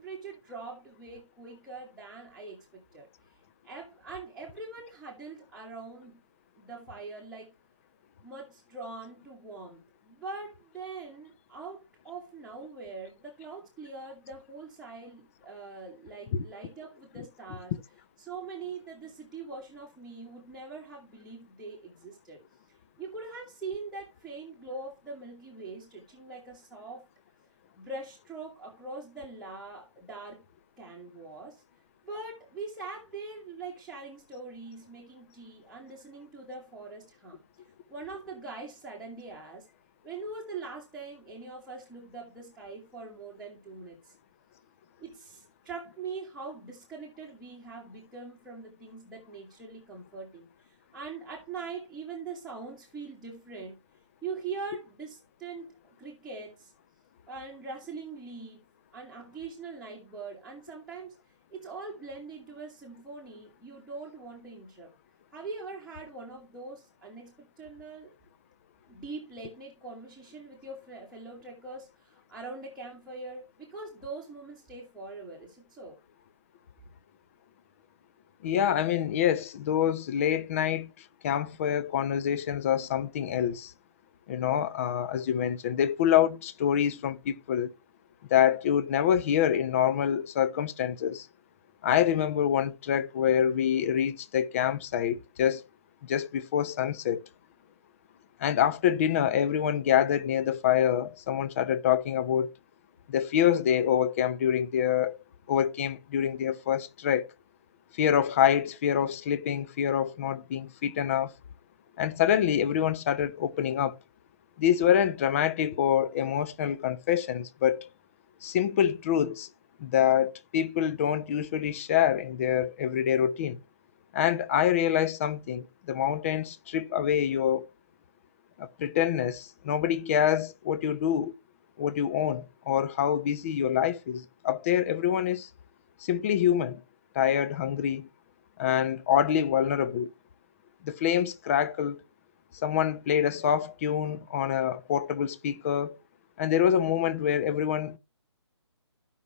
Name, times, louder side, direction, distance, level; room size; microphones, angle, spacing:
voice 1, 0.0-3.1 3.6-6.2 6.6-7.5 8.2-17.7 18.2-22.4 23.0-27.0 27.8-30.4 30.8-31.6 32.0-37.4 37.9-39.7 40.0-44.1 45.0-53.8 54.2-56.7 57.3-58.6 58.9-61.2 61.5-64.9 65.3-68.1 68.9-76.0, right 4 dB, ahead, 1.9 m, -42 dB
voice 2, 78.4-80.9 81.2-83.7 84.3-87.7 88.3-91.3 91.8-95.6 96.1-97.2 98.4-102.5 103.1-107.3 107.9-111.3 112.0-114.0 114.6-117.9 118.4-119.5 119.8-123.6 124.1-127.7 128.6-131.3 131.8-135.5 136.0-136.8 137.1-138.1 138.6-140.1 140.8-142.0 142.5-146.0 146.4-148.0, left 9 dB, 30° left, 0.6 m, -26 dB
15.0 x 5.6 x 3.0 m
hypercardioid pair, 150°, 15 cm